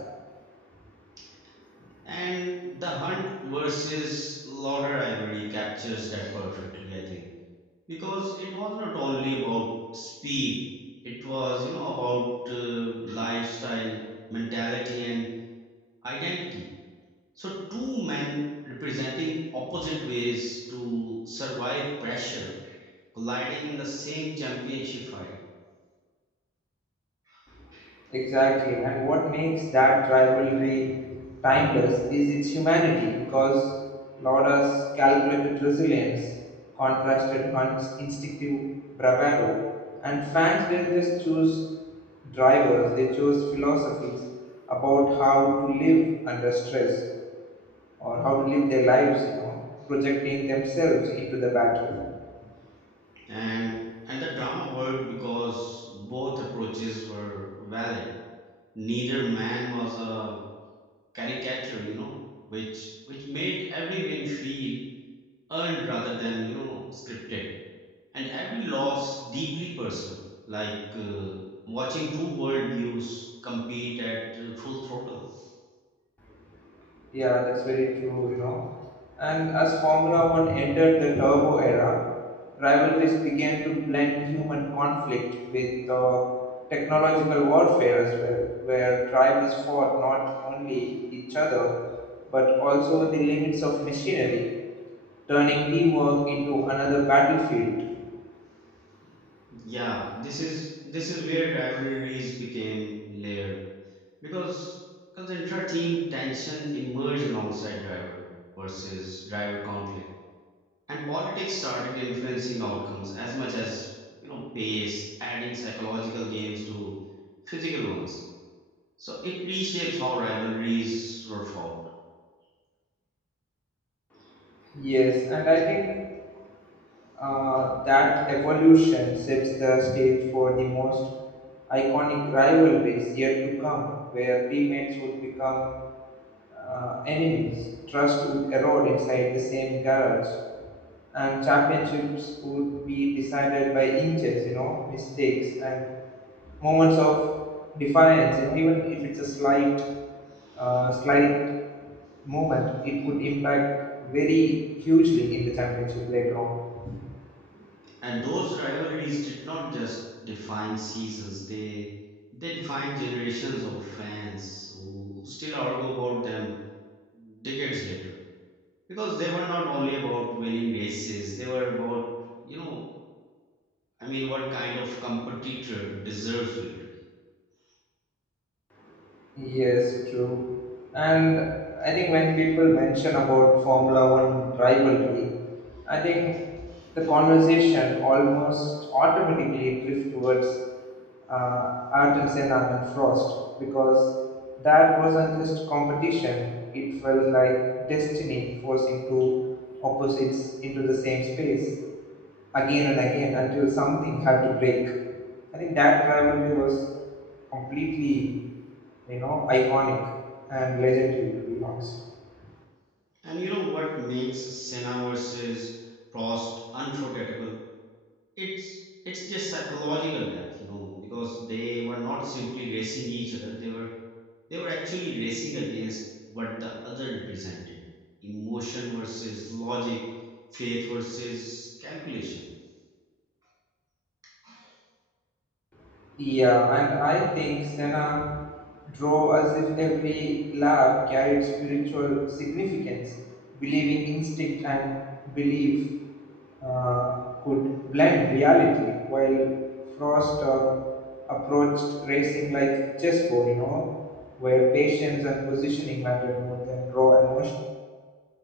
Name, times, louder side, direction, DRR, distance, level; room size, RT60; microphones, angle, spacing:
voice 1, 2.0-7.2 7.9-10.7 11.0-14.0 14.3-15.3 16.0-16.7 17.4-22.8 23.1-25.3 27.3-27.4 27.7-28.0 34.1-34.3 53.3-58.1 58.7-60.4 61.1-62.2 62.5-64.8 65.5-67.5 68.1-70.2 70.5-75.5 99.5-103.6 104.2-104.8 105.1-108.2 108.6-110.0 110.9-113.9 114.2-116.9 117.5-118.2 119.0-121.8 150.3-150.8 158.0-161.9 162.3-166.6 167.1-168.1 168.9-172.1 172.4-172.8 174.0-176.9 186.7-187.1 213.2-215.8 216.1-217.6 218.4-218.8 219.0-223.9 224.5-227.8 228.2-230.1 230.5-232.4 234.4-234.7, right 1 dB, 20° right, -6 dB, 1.3 m, -32 dB
voice 2, 28.1-31.0 31.4-33.7 34.2-36.3 36.8-38.6 39.0-39.7 40.0-41.6 42.3-44.2 44.7-47.0 48.0-49.6 49.9-52.0 77.1-78.7 79.2-82.0 82.5-85.2 85.5-86.2 86.7-91.8 92.3-94.5 95.3-97.8 124.7-126.0 127.2-131.0 131.7-135.7 136.5-140.3 141.1-145.8 146.6-147.3 147.7-149.7 150.6-151.4 152.2-153.7 154.0-156.5 156.8-157.0 179.4-180.5 180.9-185.3 185.9-186.3 186.9-190.6 191.3-193.2 193.6-194.1 194.6-196.5 196.7-199.4 199.8-201.7 202.5-204.9 205.5-206.8 207.5-208.4 209.1-210.0 210.5-211.9 236.2-238.3 238.9-243.0 243.5-245.0 245.2-245.8 246.6-249.5 250.0-250.8 251.3-253.9 254.4-257.5, equal, 10° left, -4 dB, 1.4 m, -23 dB
6.6 x 5.1 x 3.7 m, 1.5 s
head